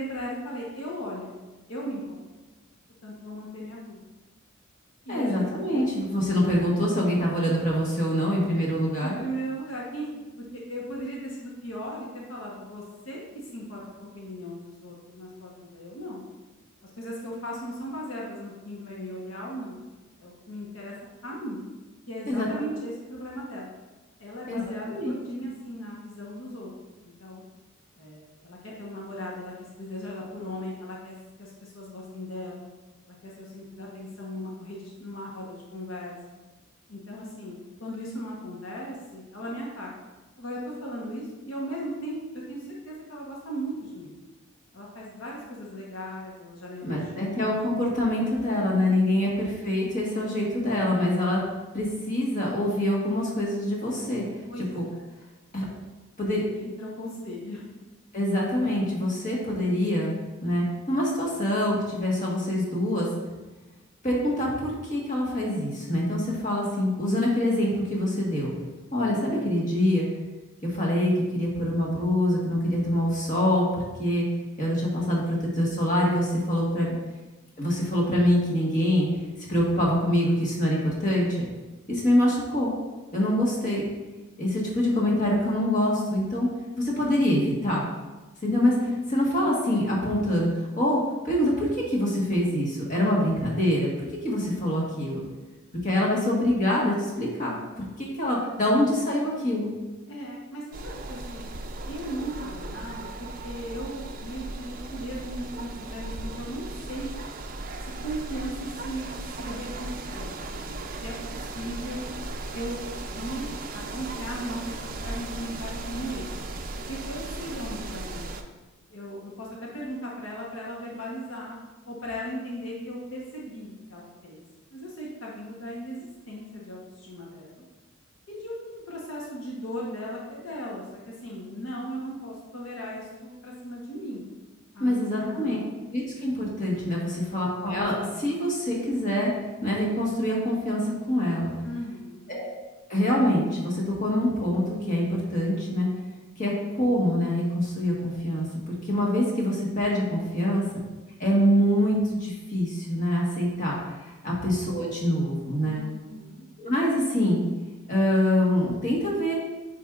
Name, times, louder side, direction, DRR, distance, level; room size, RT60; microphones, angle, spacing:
voice 1, 0.0-1.3 1.7-2.2 3.0-4.0 5.1-5.9 9.0-13.8 14.1-16.2 16.8-19.8 20.2-20.9 21.2-21.6 22.1-23.7 24.2-27.4 28.0-32.7 33.1-36.2 36.9-39.9 40.4-44.1 44.7-47.6 49.1-49.3 54.5-54.9 56.2-57.8 100.1-101.5 101.9-107.1 107.8-112.0 112.5-113.5 113.7-114.8 115.0-116.3 116.9-118.5 118.9-121.6 121.9-124.4 124.7-127.6 128.3-134.2 134.7-135.7 137.1-137.4 141.6-142.4 150.4-150.7 155.6-156.5, equal, 70° left, -4 dB, 1.1 m, -37 dB
voice 2, 5.1-9.2 22.3-22.6 24.5-24.6 24.9-25.1 46.8-51.4 51.7-54.2 54.7-54.8 55.5-55.6 56.2-56.4 58.1-63.1 64.0-68.5 68.9-70.1 70.6-74.2 74.6-76.9 77.6-79.1 79.5-81.5 81.9-82.7 83.1-83.9 84.4-86.5 86.8-87.9 88.4-95.2 95.8-99.7 134.8-135.6 135.9-139.3 139.6-141.5 142.3-142.5 142.9-145.9 146.4-150.6 151.2-155.8 156.6-157.4 157.9-159.4, left 1 dB, 35° left, -4 dB, 1.4 m, -25 dB
sound 1, 100.7-118.4, right 2 dB, 40° right, 0.4 m, -37 dB
9.2 x 4.5 x 2.4 m, 1.2 s
head